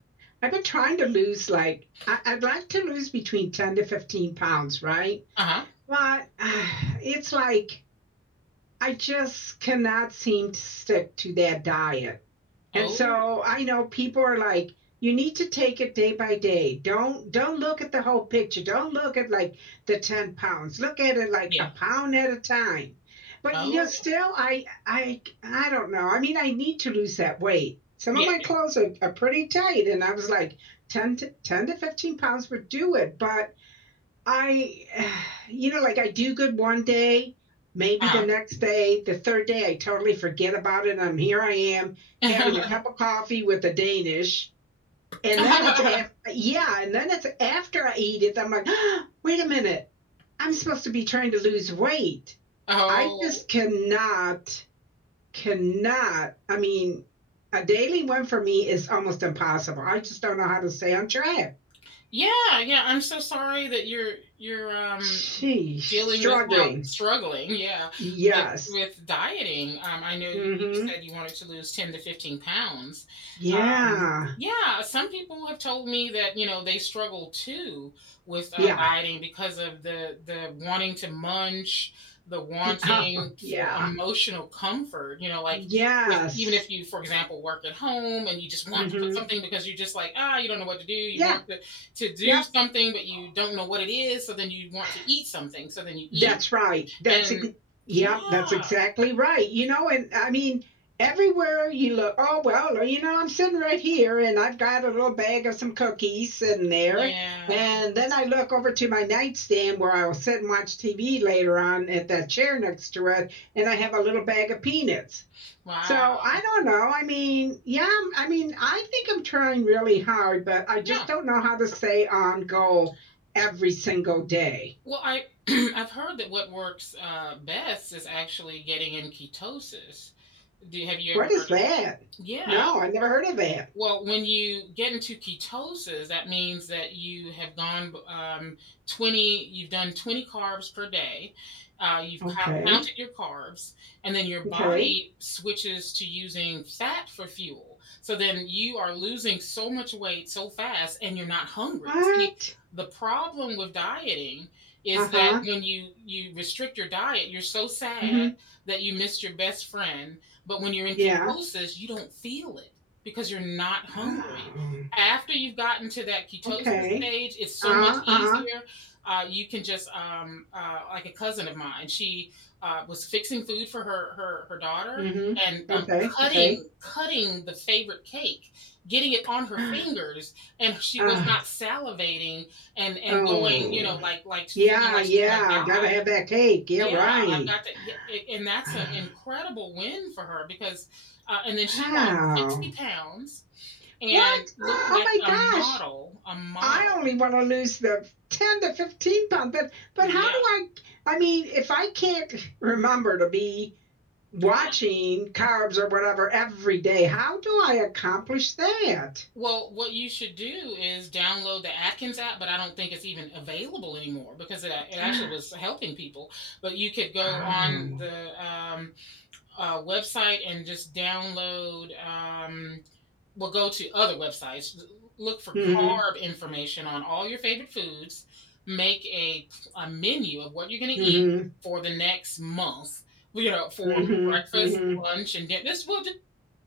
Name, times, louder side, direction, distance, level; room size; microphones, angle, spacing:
voice 1, 0.4-1.7 2.1-5.2 5.9-7.8 8.8-12.1 12.7-14.6 15.0-21.5 21.8-25.1 25.4-27.7 28.0-33.4 34.3-37.3 37.7-42.6 43.0-44.4 45.2-46.0 46.3-49.8 50.4-52.2 52.9-54.6 55.3-57.0 57.5-61.5 65.0-66.8 68.0-68.7 70.3-70.9 73.4-74.3 78.6-78.9 82.8-83.9 85.5-86.5 88.7-89.2 91.1-91.4 92.2-92.4 94.8-95.1 96.1-97.4 97.9-100.6 101.0-115.2 115.8-122.9 123.3-124.7 131.1-131.9 132.5-133.6 142.2-142.8 144.5-144.9 151.9-152.5 154.9-155.4 158.0-158.3 161.0-161.3 163.9-164.9 166.6-167.0 167.6-168.4 175.0-175.4 175.7-176.1 176.3-176.5 179.6-179.8 181.0-181.3 183.1-184.0 184.6-187.5 187.7-188.2 188.6-189.0 191.7-192.7 194.1-195.8 196.6-198.0 198.3-203.7 204.3-209.2 215.0-215.3 217.2-218.0 225.5-226.0 231.0-231.4 233.8-235.0, right 2 dB, 50° right, 0.6 m, -24 dB
voice 2, 5.4-5.7 12.7-13.2 21.5-21.7 23.5-24.0 28.1-28.3 38.0-38.2 42.2-42.8 45.4-46.0 52.7-53.4 61.9-65.2 65.9-68.4 68.7-74.1 74.4-88.9 89.1-91.4 91.6-96.3 96.9-97.4 97.9-98.7 106.9-107.7 115.4-116.3 120.8-121.1 124.9-130.1 130.6-131.4 132.2-132.7 133.8-152.3 152.7-158.3 158.7-160.2 160.5-162.7 163.1-164.5 164.9-168.6 169.0-175.0 175.3-186.0 186.8-192.1 192.7-196.9 200.0-200.4 204.6-204.7 209.4-219.2 219.5-222.8 223.4-224.8 225.2-231.2 231.6-233.0 233.3-236.1, left 1 dB, 30° left, 0.7 m, -30 dB
3.1 x 2.5 x 2.2 m
head